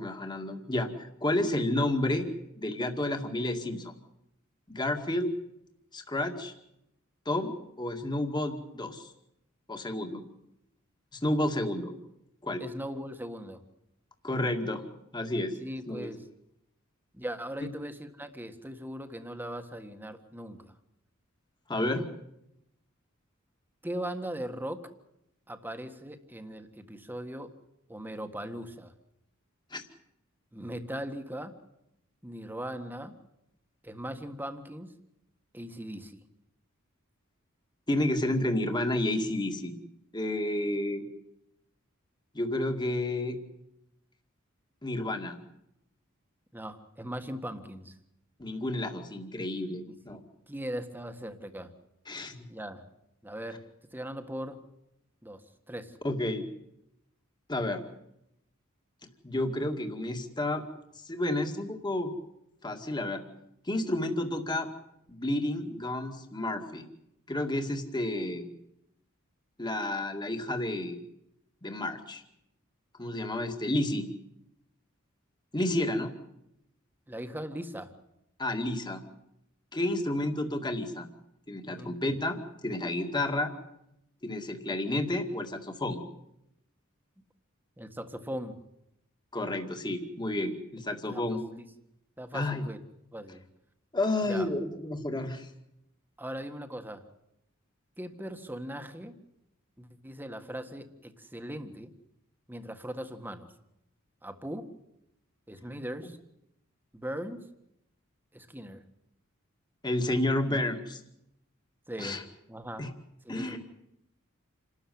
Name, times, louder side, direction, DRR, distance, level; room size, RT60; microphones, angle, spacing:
voice 1, 0.0-2.3 2.6-3.9 4.7-5.3 5.9-6.5 7.3-9.1 9.7-10.2 11.1-11.9 12.4-12.6 14.2-14.8 15.1-15.5 15.9-16.1 21.7-22.1 29.7-29.8 37.9-39.7 40.1-41.0 42.3-43.4 44.8-45.4 48.4-50.2 52.1-52.3 56.0-56.5 57.5-57.8 59.2-60.6 61.0-62.1 62.6-63.2 63.7-64.7 65.1-66.9 67.3-68.5 69.6-71.0 71.6-72.2 73.0-74.1 75.5-76.1 78.4-79.0 79.7-81.1 81.5-83.5 84.2-86.0 89.3-91.4 92.3-92.6 93.9-95.5 109.8-111.0 112.0-112.2 112.8-112.9 113.3-113.6, left 1 dB, 20° left, 5 dB, 2.2 m, -31 dB
voice 2, 12.6-13.6 15.6-16.3 17.1-20.7 23.8-24.9 25.5-27.5 27.9-28.9 30.5-31.6 32.2-33.2 33.8-34.9 35.5-36.2 46.5-48.0 49.8-51.7 52.5-52.8 53.2-53.6 53.9-54.6 55.2-56.0 73.1-73.3 77.1-77.9 81.7-81.9 87.8-88.6 91.1-91.7 92.2-92.8 93.1-93.4 94.2-94.5 96.2-97.0 98.0-99.2 99.8-101.9 102.5-103.5 104.2-104.7 105.5-106.2 106.9-107.5 108.3-108.8 111.9-112.9 113.2-113.6, equal, 10° right, 7 dB, 1.7 m, -39 dB
28.0 x 13.0 x 9.4 m, 0.83 s
head